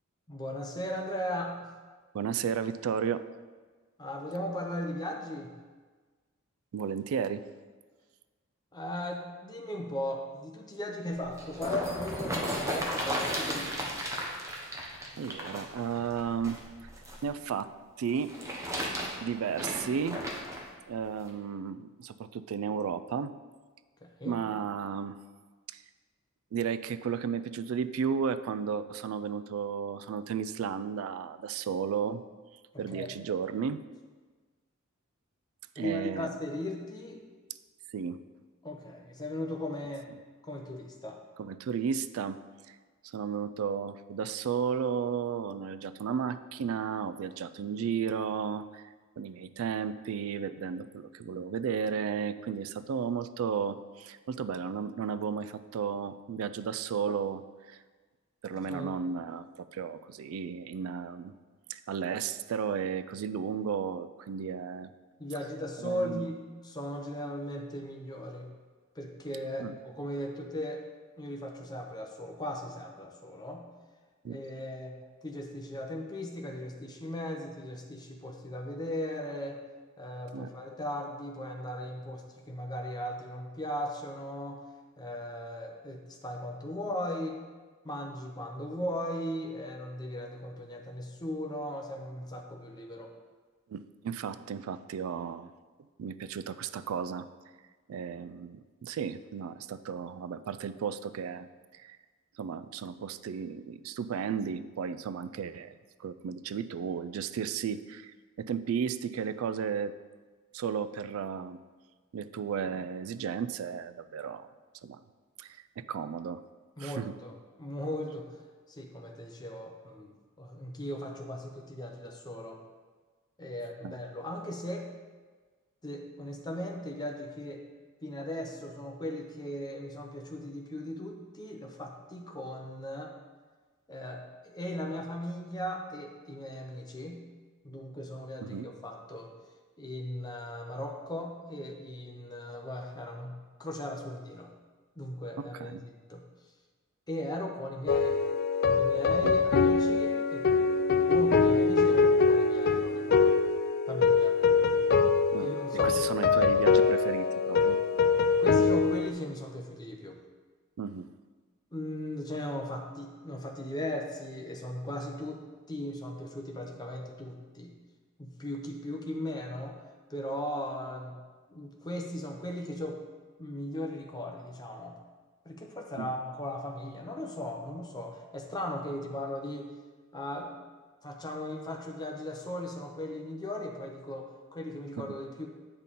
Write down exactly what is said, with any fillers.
Buonasera Andrea. Buonasera Vittorio, Ah, vogliamo parlare di viaggi? volentieri. Ah, dimmi un po', di tutti i viaggi che hai fatto, qual è quello che ti ricordi bene? Allora, ehm, ne ho fatti diversi, ehm, soprattutto in Europa, Ok. ma direi che quello che mi è piaciuto di più è quando sono venuto, sono venuto in Islanda da solo per Ok. dieci giorni. Prima di E, trasferirti, sì, ok, sei venuto come, sì. come turista. Come turista. Sono venuto da solo, ho noleggiato una macchina, ho viaggiato in giro con i miei tempi, vedendo quello che volevo vedere, quindi è stato molto, molto bello. Non, non avevo mai fatto un viaggio da solo, perlomeno Sono- non eh, proprio così in, eh, all'estero e così lungo, quindi è, I viaggi da soli ehm, sono generalmente i migliori, perché, o mm, come hai detto te, io li faccio sempre da solo, quasi sempre da solo. mm, E ti gestisci la tempistica, ti gestisci i mezzi, ti gestisci i posti da vedere, eh, puoi eh, fare tardi, puoi andare in posti che magari a altri non piacciono, eh, e stai quanto vuoi, mangi quando vuoi, e non devi rendere conto di niente a nessuno, sei un sacco più libero. Mm, Infatti, infatti ho- mi è piaciuta questa cosa. Ehm, sì, no, è stato, vabbè, a parte il posto che, insomma, sono posti stupendi, poi, insomma, anche, quello- come dicevi tu, il gestirsi le tempistiche, le cose solo per eh, le tue esigenze, è davvero, insomma, è comodo. Molto, molto. Sì, come ti dicevo, mh, anch'io faccio quasi tutti i viaggi da solo. È bello, anche se, se, onestamente i viaggi che fino adesso sono quelli che mi sono piaciuti di più di tutti, li ho fatti con eh, e la mia famiglia e i miei amici. Dunque sono viaggi che ho Mhm. fatto in eh, Marocco e in eh, beh, erano crociera sul Nilo, dunque Ok. ero in Egitto. E ero con i miei, con i miei amici e uno con i miei amici e uno con i miei proprio famiglia. E io non Mm. E questi so, sono i tuoi viaggi preferiti proprio? questi sono quelli che mi sono piaciuti di più. Mhm. Mm, ce ne ho fatti, ne ho fatti diversi e sono quasi tutti, mi sono piaciuti praticamente tutti, più chi più chi meno, però mm, questi sono quelli che ho migliori ricordi, diciamo, perché forse era Mm. con la famiglia, non lo so, non lo so, è strano che io ti parlo di ah, facciamo, i- faccio i viaggi da soli, sono quelli migliori e poi dico quelli che mi ricordo di più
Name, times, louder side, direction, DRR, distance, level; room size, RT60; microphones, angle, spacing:
voice 1, 0.3-1.7 4.0-5.5 8.7-13.9 24.0-24.4 32.7-33.2 35.8-37.2 38.6-40.1 40.4-41.2 58.7-58.9 65.2-68.5 68.9-70.8 71.2-73.6 74.2-79.6 80.0-84.6 85.0-87.4 87.8-93.1 116.8-118.3 118.7-122.6 123.4-124.9 125.8-127.6 128.0-133.1 133.9-137.2 137.6-139.3 139.8-143.3 143.6-144.5 145.0-145.8 146.1-146.2 147.1-148.2 148.6-150.5 151.0-153.3 153.9-154.3 155.4-156.1 158.4-160.1 161.7-167.7 168.2-169.8 170.1-171.2 171.5-173.0 173.4-175.0 175.4-179.7 180.1-180.5 181.0-185.5, left 1 dB, 20° left, 1 dB, 0.9 m, -38 dB
voice 2, 2.1-3.2 6.7-7.5 15.2-16.6 17.2-17.7 18.0-18.4 19.2-20.2 20.9-23.3 24.3-25.2 25.7-25.8 26.5-32.2 32.8-33.9 35.8-36.3 37.9-38.2 41.4-42.4 42.7-42.8 43.0-48.8 49.2-57.4 57.7-57.8 58.4-61.3 61.7-64.9 65.8-66.2 69.6-69.7 74.2-74.4 80.3-80.5 93.7-95.5 96.0-97.3 97.9-101.5 101.7-102.0 102.4-105.7 106.0-110.0 110.5-111.6 112.1-114.5 114.8-115.0 115.4-116.4 116.8-117.2 123.8-124.0 138.4-138.7 145.4-145.8 149.2-149.3 155.3-155.5 155.8-157.8 160.8-161.1 176.0-176.1 185.0-185.1, right 7 dB, 85° right, 13 dB, 0.3 m, -34 dB
sound 1, 11.1-17.2 18.1-20.6 21.3-21.4, equal, 15° right, 1.0 m, -35 dB
a soothing song, 147.9-159.1, left 5 dB, 50° left, 0.4 m, -24 dB
8.8 x 5.3 x 4.2 m, 1.4 s
head